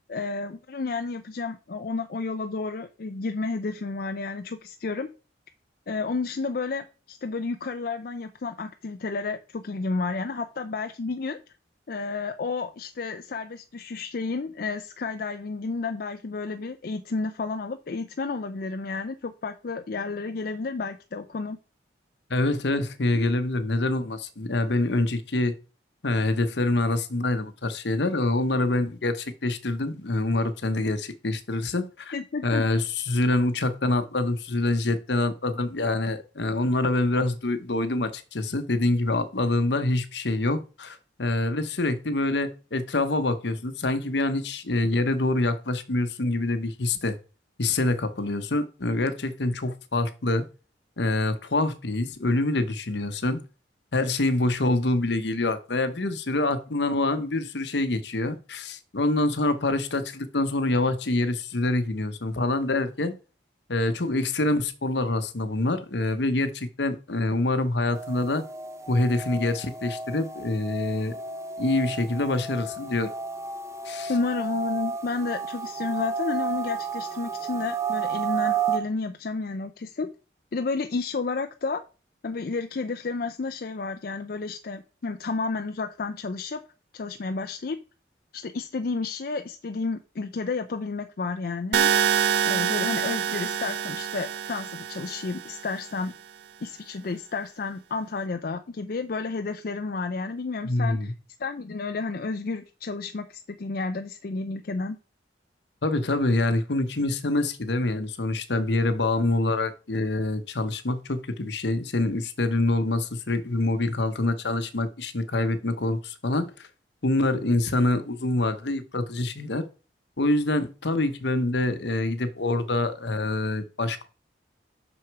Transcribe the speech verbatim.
Ee, umarım yani yapacağım, ona o yola doğru e, girme hedefim var yani çok istiyorum. Ee, onun dışında böyle işte böyle yukarılardan yapılan aktivitelere çok ilgim var yani. Hatta belki bir gün e, o işte serbest düşüş şeyin e, skydiving'in de belki böyle bir eğitimini falan alıp eğitmen olabilirim yani. Çok farklı yerlere gelebilir belki de o konu. Evet, evet, ge- gelebilir. Neden olmasın? Yani benim önceki e, hedeflerimin arasındaydı bu tarz şeyler. E, onları ben gerçekleştirdim. E, umarım sen de gerçekleştirirsin. E, süzülen uçaktan atladım, süzülen jetten atladım. Yani e, onlara ben biraz doy- doydum açıkçası. Dediğin gibi atladığında hiçbir şey yok. E, ve sürekli böyle etrafa bakıyorsun. Sanki bir an hiç e, yere doğru yaklaşmıyorsun gibi de bir hisse, hisse de kapılıyorsun. E, gerçekten çok farklı. Ee, tuhaf bir his. Ölümü de düşünüyorsun. Her şeyin boş olduğu bile geliyor aklına. Ya bir sürü aklından o an bir sürü şey geçiyor. Ondan sonra paraşüt açıldıktan sonra yavaşça yere süzülerek iniyorsun falan derken e, çok ekstrem sporlar aslında bunlar. E, ve gerçekten e, umarım hayatında da bu hedefini gerçekleştirip e, iyi bir şekilde başarırsın diyor. Umarım, umarım. Ben de çok istiyorum zaten. Hani onu gerçekleştirmek için de böyle elimden geleni yapacağım yani o kesin. Bir de böyle iş olarak da hani böyle ileriki hedeflerim arasında şey var. Yani böyle işte hani tamamen uzaktan çalışıp çalışmaya başlayıp işte istediğim işi istediğim ülkede yapabilmek var yani. Ee, böyle hani özgür istersem işte Fransa'da çalışayım, istersem İsviçre'de, istersem Antalya'da gibi böyle hedeflerim var yani. Bilmiyorum sen Hmm. ister miydin öyle hani özgür çalışmak istediğin yerden, istediğin ülkeden? Tabii, tabii, yani bunu kim istemez ki, değil mi? Yani sonuçta bir yere bağımlı olarak e, çalışmak çok kötü bir şey. Senin üstlerinin olması, sürekli bir mobbing altında çalışmak, işini kaybetme korkusu falan. Bunlar insanı uzun vadede yıpratıcı şeyler. O yüzden tabii ki ben de e, gidip orada e, baş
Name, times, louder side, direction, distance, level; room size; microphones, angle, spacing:
voice 1, 0.1-5.1 5.9-11.4 11.9-21.6 32.1-32.6 74.1-80.1 80.5-81.8 82.2-86.6 86.9-87.8 88.3-91.9 92.4-96.1 96.6-101.1 101.4-105.0, left 4 dB, 50° left, 0.5 m, -31 dB
voice 2, 22.3-25.5 26.0-32.1 32.4-47.2 47.6-50.5 51.0-53.4 53.9-63.1 63.7-68.4 68.9-71.1 71.6-73.1 73.8-74.1 100.6-101.1 105.8-116.7 117.0-119.6 120.2-124.1, left 2 dB, 70° left, 0.9 m, -26 dB
sound 1, 67.9-78.8, right 5 dB, 15° right, 0.7 m, -32 dB
sound 2, 91.7-95.7, right 8 dB, 60° right, 0.4 m, -26 dB
6.3 x 6.1 x 4.7 m
head